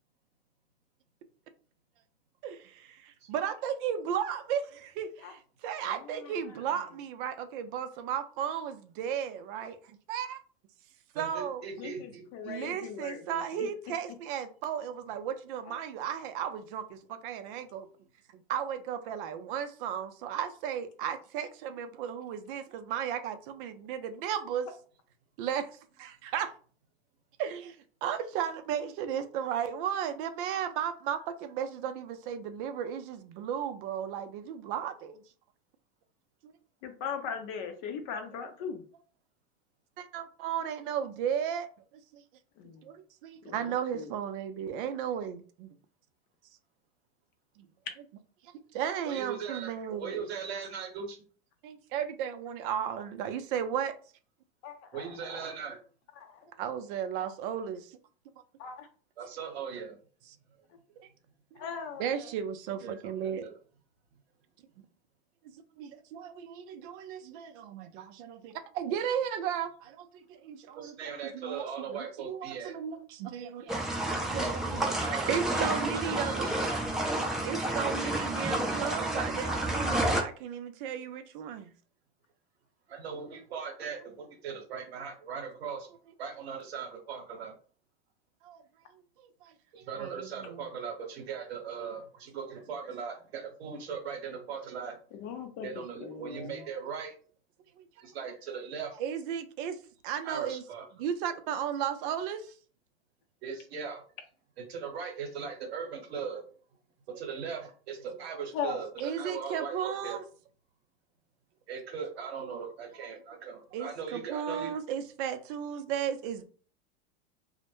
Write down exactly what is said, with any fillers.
But I think he blocked me. Say, I think he blocked me, right? Okay, but so my phone was dead, right? So listen, so he texted me at four. It was like, "What you doing?" Mind you, I had I was drunk as fuck. I had a hangover. I wake up at like one something. So I say, I text him and put, "Who is this?" Because mind you, I got too many nigga numbers. Let's. I'm trying to make sure it's the right one. Then man, my, my fucking message don't even say deliver. It's just blue, bro. Like, did you block it? His phone probably dead. Shit, he probably dropped too. Damn phone ain't no dead. I know his phone ain't dead. Ain't no way. Damn, where you was at, man. Where you was at last night, Gucci? Everything wanted all. Like, you say what? Where you was at last night? I was at Los Olas. Los Olas? Oh yeah. That shit was so fucking lit. That's why we need to go in this bed. Oh my gosh, I don't think. Get in here, girl. I don't think the H R. What's the name of that color all the white folks be at? I can't even tell you which one. I know when we parked that, the movie theater's right behind, right across, right on the other side of the parking lot. It's right on the other side of the parking lot, but you got the, uh, once you go to the parking lot, you got the food truck right there in the parking lot. Then on the, when you make that right, it's like to the left. Is it, it's, I know it's, you talking about on Los Olas? It's, yeah. And to the right, it's the, like the Urban Club. But to the left, it's the Irish Club. Is it Capone's? It could, I don't know, I can't, I can't. It's I know Capone's, you, I know you, it's Fat Tuesdays, it's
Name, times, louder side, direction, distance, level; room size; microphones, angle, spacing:
voice 1, 2.4-9.8 10.1-10.4 11.2-11.6 12.4-17.9 18.3-24.7 25.4-25.7 26.0-26.5 27.4-35.2 36.4-36.5 40.0-41.7 42.1-42.2 42.8-45.7 47.6-47.7 48.7-50.2 51.6-53.9 56.6-57.9 61.0-61.1 61.5-61.6 62.0-63.4 65.8-71.1 71.3-73.7 74.0-76.5 77.4-81.7 88.4-88.6 89.4-90.6 97.8-97.9 99.0-99.8 100.0-100.6 101.0-102.5 109.0-110.2 113.7-116.4, right 8 dB, 55° right, 0.5 m, -35 dB
voice 2, 11.1-12.6 49.1-51.2 54.9-55.8 59.2-60.0 62.8-63.5 70.7-72.8 74.7-75.6 75.9-76.8 82.9-85.9 86.2-87.5 89.7-95.0 95.6-97.1 98.0-99.0 100.2-100.9 103.4-104.0 104.6-106.4 107.2-110.2 111.7-114.7, right 6 dB, 80° right, 0.9 m, -39 dB
voice 3, 11.8-13.7 15.7-15.8 36.8-38.8 42.6-42.8 43.4-44.1 54.6-55.1 55.3-55.5 56.2-56.3 58.6-58.9 61.6-62.2 95.2-95.7 96.0-96.6 108.5-108.8, left 6 dB, 50° left, 0.5 m, -39 dB
Water Lap Horseshoe Lake, 73.7-80.2, right 1 dB, ahead, 0.5 m, -30 dB
2.1 x 2.1 x 3.0 m
hypercardioid pair, 100°, 31 cm